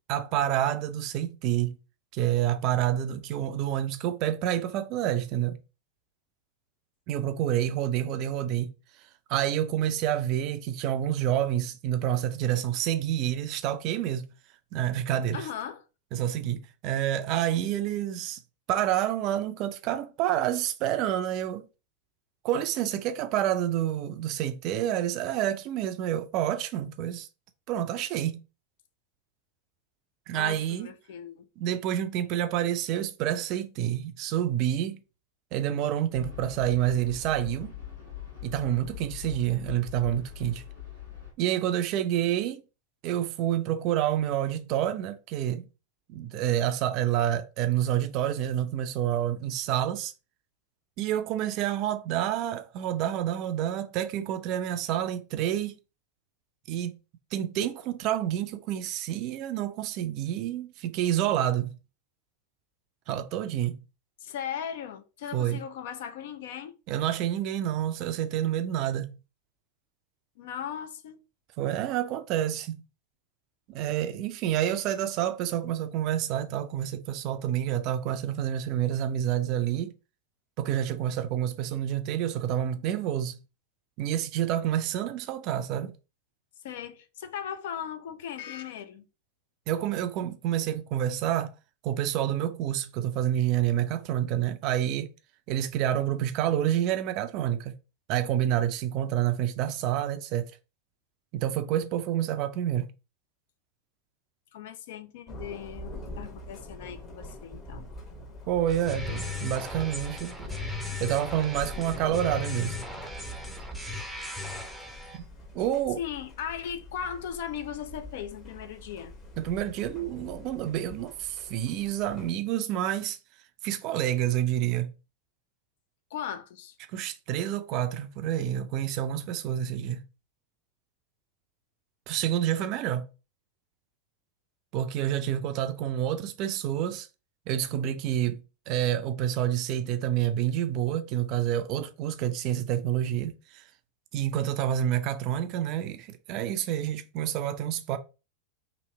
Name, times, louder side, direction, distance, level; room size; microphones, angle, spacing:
voice 1, 0.1-1.8 2.1-5.6 7.1-8.7 9.3-14.3 14.7-15.5 16.1-18.4 18.7-21.7 22.4-27.3 27.7-28.4 30.3-30.9 31.6-35.0 35.5-37.7 38.4-40.6 41.4-42.6 43.0-45.7 46.1-50.1 51.0-55.8 56.7-56.9 57.3-61.8 63.1-63.8 65.3-65.6 66.9-69.2 71.6-72.8 73.7-79.9 80.6-83.4 84.0-85.9 89.7-91.5 91.8-95.1 95.5-97.7 98.1-100.5 101.3-102.9 108.5-110.5 111.0-112.8 115.1-115.2 115.5-116.0 119.4-123.2 123.6-124.9 126.9-130.0 132.1-133.1 134.7-137.1 137.5-138.4 138.7-143.6 144.1-148.0, right 11 dB, 40° right, 0.3 m, -28 dB
voice 2, 15.3-15.8 30.3-31.5 64.2-66.8 70.4-71.2 86.6-89.1 104.5-107.9 116.0-119.1 126.1-126.8, left 8 dB, 55° left, 0.4 m, -38 dB
sound 1, 36.1-41.3, left 11 dB, 70° left, 1.6 m, -42 dB
Thunder, 105.3-122.3, left 1 dB, 30° left, 1.1 m, -43 dB
sound 2, 108.7-115.2, left 3 dB, 5° left, 0.6 m, -37 dB
3.1 x 2.6 x 3.0 m
figure-of-eight pair, 90°, 0 cm